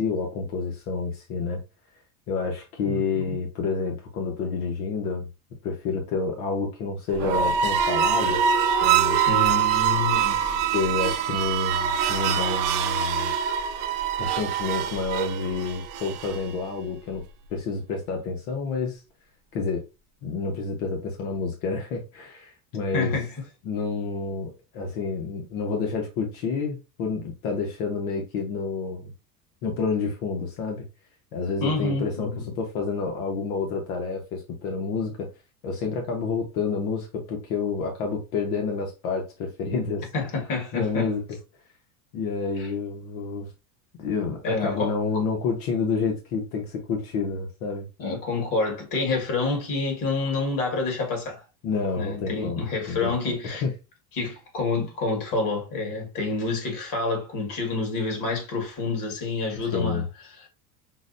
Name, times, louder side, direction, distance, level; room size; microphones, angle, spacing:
voice 1, 0.0-1.6 2.3-5.3 5.6-8.4 8.8-9.4 10.7-13.3 14.2-17.2 17.5-19.0 19.5-19.8 20.2-23.2 23.6-29.1 29.6-30.8 31.3-32.3 32.5-35.1 35.6-40.1 40.7-41.2 42.1-43.5 44.0-47.8 51.6-52.6 52.9-53.1 53.4-53.7 59.6-60.1, left 4 dB, 75° left, 1.0 m, -29 dB
sound 1, 7.1-16.5, right 8 dB, 50° right, 0.6 m, -24 dB
voice 2, 9.3-10.4 22.9-23.3 31.6-32.5 40.1-41.1 42.6-42.7 44.4-44.9 48.0-51.4 52.0-53.6 54.1-60.0 60.3-60.5, left 3 dB, 45° left, 1.7 m, -28 dB
5.9 x 2.2 x 2.5 m
supercardioid pair, 140°, 44 cm